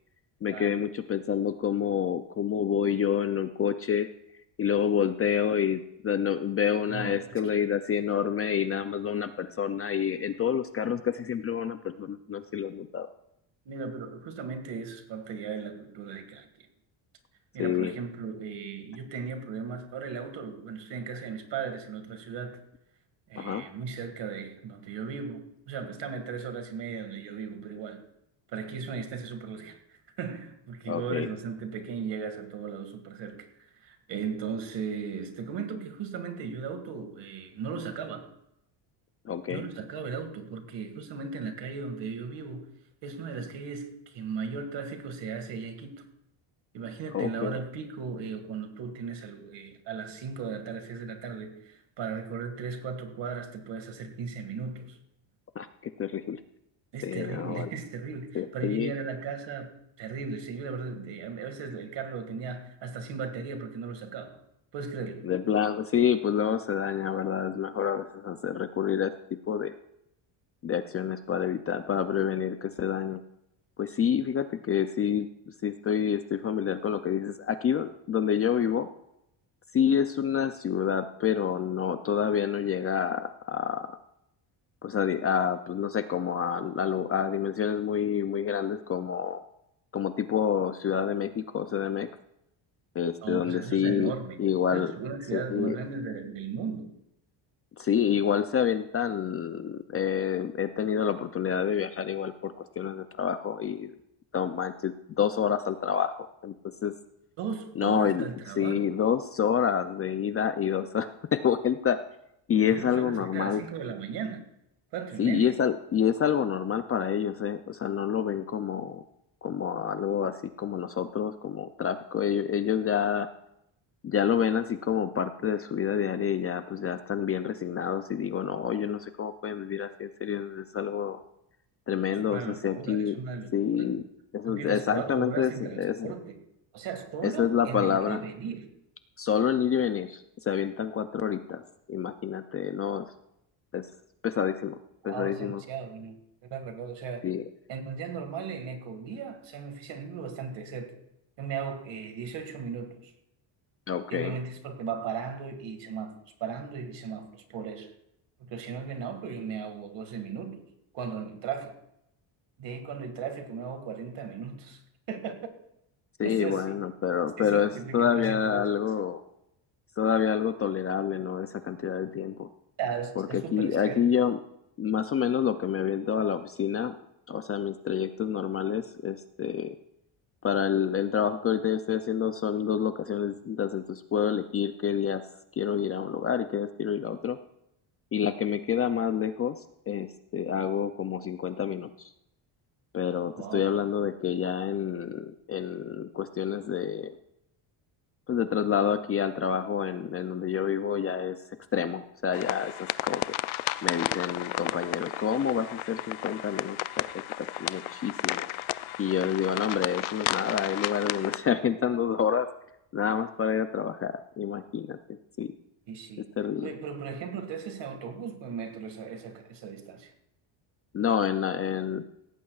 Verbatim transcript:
Me quedé mucho pensando cómo, cómo voy yo en un coche y luego volteo y de no- veo una No, es que Escalade así enorme y nada más va una persona y en todos los carros casi siempre va una persona, no sé si lo has notado. mira, pero justamente eso es parte ya de la cultura de cada quien. Mira, por Sí, ejemplo, eh, yo tenía problemas, ahora el auto, bueno, estoy en casa de mis padres en otra ciudad, eh, ajá, muy cerca de donde yo vivo. O sea, está a tres horas y media donde yo vivo, pero igual, para aquí es una distancia súper larga, porque ok, igual es bastante pequeño y llegas a todo lado súper cerca. Entonces, te comento que justamente yo el auto eh, no lo sacaba. ok, No lo sacaba el auto porque justamente en la calle donde yo vivo es una de las calles que mayor tráfico se hace allá en Quito. Imagínate en la ok, hora pico eh, o cuando tú tienes algo, eh, a las cinco de la tarde, seis de la tarde, para recorrer tres cuatro cuadras te puedes hacer quince minutos. ah, qué terrible. Es Sí, no, terrible, bueno, es terrible. sí, Para yo llegar a la sí, casa, terrible. Sí, yo la verdad, eh, a veces el carro lo tenía hasta sin batería porque no lo sacaba. ¿Puedes creerlo? de plan, sí, pues luego se daña, ¿verdad? Es mejor a veces hacer recurrir a ese tipo de, de acciones para evitar, para prevenir que se dañe. Pues sí, fíjate que sí, sí estoy, estoy familiar con lo que dices. Aquí do- donde yo vivo, sí es una ciudad, pero no, todavía no llega a, a, pues a, di- a, pues no sé, como a, a, lo- a dimensiones muy, muy grandes como, como tipo Ciudad de México o C D M X, este, No, pues donde eso es sí, enorme. Esa es una de igual, las sí, ciudades más grandes del, del mundo. sí, igual se avientan. Eh, he tenido la oportunidad de viajar igual por cuestiones de trabajo y no manches, dos horas al trabajo. Entonces, Dos no, horas al y- sí, trabajo. dos horas de ida y dos horas de vuelta. Y Y es tú algo sales acá a las cinco normal. de la mañana, cuatro y Sí, y es, media. al- y es algo normal para ellos, ¿eh? O sea, no lo ven como, como algo así como nosotros, como tráfico. Ellos, ellos ya, ya lo ven así como parte de su vida diaria y ya, pues ya están bien resignados y digo, no, yo no sé cómo pueden vivir así, en serio, es algo Es tremendo. O una sea, si locura, es una aquí, locura. sí, Tú eso es- vienes cuatro exactamente horas es, sin es- transporte. O sea, esa es solo la en el ir y palabra. venir. Solo en ir y venir, se avientan cuatro horitas, imagínate, no, es, es pesadísimo, Ah, es pesadísimo. demasiado, ¿no? Es la verdad. O sea, Sí, en un día normal, en ecodía, o sea, me oficia bastante cerca. Yo me hago eh, dieciocho minutos. ok, Y obviamente es porque va parando y semáforos, parando y semáforos, por eso. Porque si no es bien auto, yo me hago doce minutos cuando no hay tráfico. De ahí cuando hay tráfico me hago cuarenta minutos. Es sí, bueno, así. pero, Sí, pero sí, es desde que nací todavía todo eso es así. algo, es todavía algo tolerable, ¿no? Esa cantidad de tiempo. Ah, es- está Porque súper aquí, aquí cerca. yo, más o menos lo que me aviento a la oficina, o sea, mis trayectos normales, este, para el, el trabajo que ahorita yo estoy haciendo son dos locaciones distintas, entonces puedo elegir qué días quiero ir a un lugar y qué días quiero ir a otro. Y la que me queda más lejos, este, hago como cincuenta minutos. Pero te estoy Wow. hablando de que ya en, en cuestiones de, pues de traslado aquí al trabajo en, en donde yo vivo ya es extremo. O sea, ya es así como que me dicen compañeros, ¿cómo vas a hacer cincuenta minutos? Es muchísimo. Y yo les digo, no, hombre, eso no es nada. Hay lugares donde se avientan dos horas nada más para ir a trabajar. Imagínate, sí, Y es sí. Oye, terrible. pero por ejemplo, ¿te haces en autobús o en metro esa, esa, esa distancia? No, en, en,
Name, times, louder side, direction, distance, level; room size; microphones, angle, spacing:
voice 1, 0.4-4.1 4.6-13.1 17.6-18.0 23.4-23.6 30.9-31.3 39.3-39.6 47.1-47.6 55.6-55.7 56.0-56.4 57.0-57.7 58.3-58.9 65.2-69.1 69.5-69.7 70.6-73.2 73.8-75.3 75.6-78.9 79.7-84.0 84.8-89.4 89.9-92.1 93.0-94.1 94.4-94.9 95.3-95.8 97.8-103.9 104.3-106.1 106.4-106.5 106.8-106.9 107.8-108.2 108.6-112.0 112.5-113.6 115.2-119.0 119.4-123.3 124.0-131.2 131.9-133.1 133.5-134.0 134.3-136.1 137.2-138.2 139.2-141.6 141.9-143.1 143.7-143.9 144.2-144.8 145.0-145.6 147.2-147.4 153.9-154.4 166.2-169.2 170.0-172.5 173.2-174.4 174.8-176.9 177.3-179.8 180.4-185.2 185.6-187.4 188.1-189.6 189.9-192.1 192.9-197.1 198.3-201.4 201.7-203.2 203.8-207.0 207.4-208.5 209.0-212.5 212.9-215.5 216.4-216.7 220.9-222.0, left 8 dB, 30° left, 0.4 m, -28 dB
voice 2, 6.9-7.7 13.7-16.5 17.5-22.6 23.3-28.1 28.5-29.8 30.2-38.3 39.5-42.7 43.0-46.1 46.7-55.0 56.9-64.4 64.7-65.3 93.2-94.4 94.7-96.9 107.4-108.8 112.5-114.4 114.9-115.6 132.1-133.9 134.4-136.4 136.7-138.7 145.0-146.1 146.4-147.3 147.7-151.0 151.4-153.1 154.1-157.9 158.4-160.6 160.9-161.8 162.6-164.8 165.1-165.4 166.2-166.8 167.4-168.7 172.8-174.2 193.4-193.7 215.9-216.3 216.6-220.1, right 6 dB, 60° right, 2.0 m, -37 dB
sound 1, 202.3-211.4, left 17 dB, 75° left, 0.6 m, -33 dB
17.0 x 15.0 x 2.4 m
cardioid pair, 135°, 48 cm